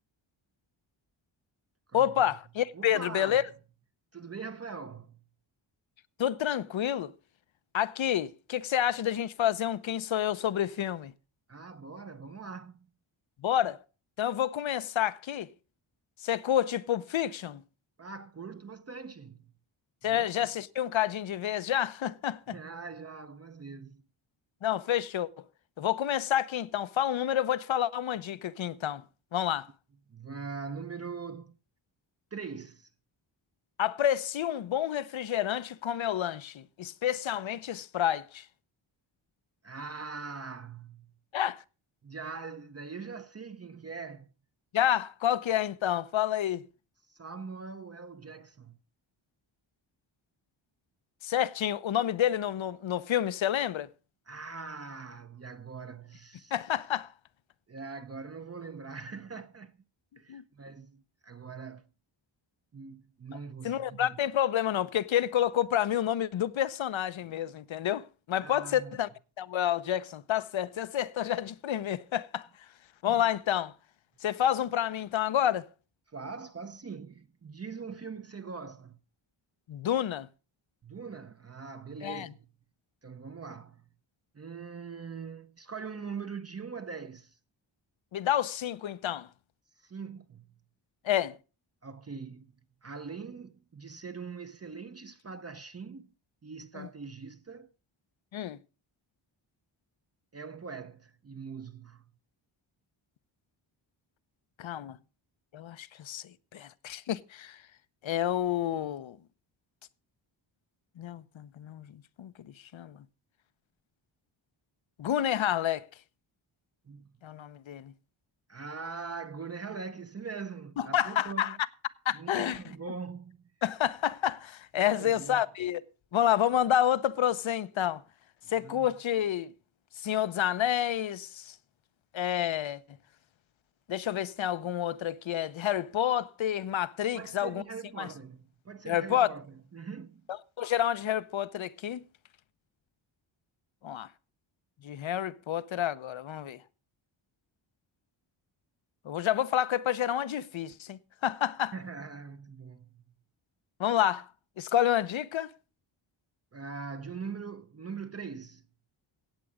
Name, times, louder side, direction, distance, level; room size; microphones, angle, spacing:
voice 1, 1.9-3.4 6.2-7.1 7.7-11.1 13.4-13.8 14.2-15.5 16.2-17.6 20.0-22.6 24.6-25.3 25.8-29.0 29.3-29.7 33.8-38.4 41.3-41.6 44.7-46.6 51.2-53.9 56.5-57.1 60.3-60.4 63.6-69.1 69.4-72.5 73.0-73.7 74.2-75.7 79.7-80.3 82.0-82.3 88.1-89.3 91.0-91.4 96.8-96.9 98.3-98.6 104.6-105.0 105.5-106.2 106.5-107.6 108.0-109.2 111.0-111.9 112.2-112.3 112.7-113.0 115.0-115.9 117.2-117.9 120.8-121.6 122.1-122.6 123.6-125.8 126.1-128.0 128.5-129.5 130.0-131.6 132.1-132.8 133.9-137.6 138.0-138.1 138.9-139.3 140.6-142.0 143.8-144.1 144.8-146.6 149.0-151.7 153.8-154.3 154.6-155.5, left 11 dB, 70° left, 0.9 m, -29 dB
voice 2, 2.7-3.4 4.1-5.2 11.5-12.9 18.0-19.5 20.0-20.5 22.5-24.0 30.1-31.6 32.3-32.9 39.6-41.1 42.0-44.3 47.1-48.8 54.3-56.5 57.7-59.7 60.2-61.9 62.7-64.2 68.4-69.0 73.0-73.2 76.1-79.0 80.8-82.5 83.0-83.8 84.3-87.4 89.8-90.5 91.8-92.5 92.8-96.1 96.4-97.7 100.3-102.1 116.9-117.2 118.5-121.6 122.1-123.4 124.8-125.4 128.4-128.9 137.1-140.3 151.7-153.0 156.5-158.6, right 5 dB, 30° right, 0.8 m, -42 dB
17.0 x 8.3 x 5.0 m
wide cardioid pair, 125°, 48 cm